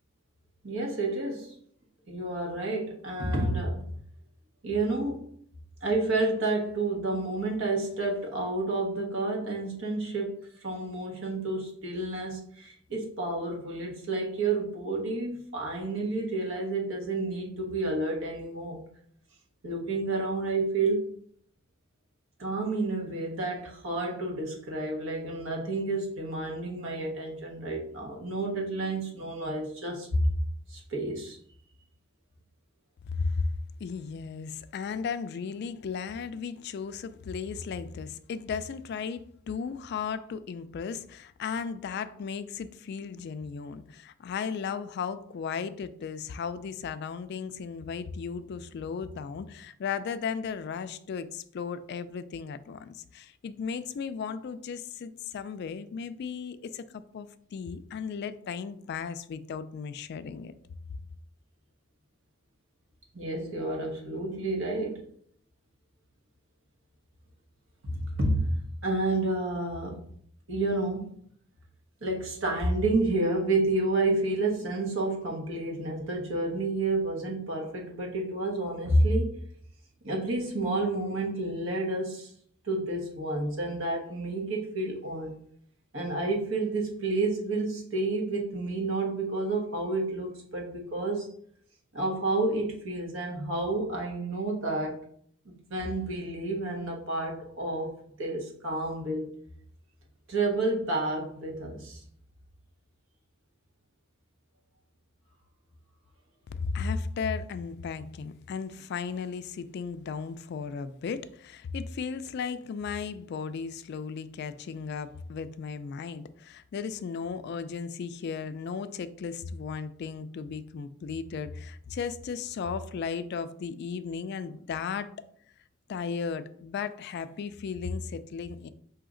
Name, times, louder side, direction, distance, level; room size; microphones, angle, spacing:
voice 1, 0.6-1.5 2.1-3.9 4.6-5.3 5.8-18.8 19.6-21.0 22.4-30.3 30.7-31.4 63.1-65.0 67.8-68.5 68.8-70.0 70.5-71.1 72.0-79.4 80.0-82.3 82.6-85.3 85.9-91.3 91.9-95.0 95.4-99.3 100.3-102.0, right 2 dB, 75° right, 1.2 m, -30 dB
voice 2, 33.0-33.5 33.8-60.5 106.5-125.1 125.9-128.7, left 5 dB, 55° left, 0.3 m, -35 dB
4.9 x 2.8 x 3.7 m
head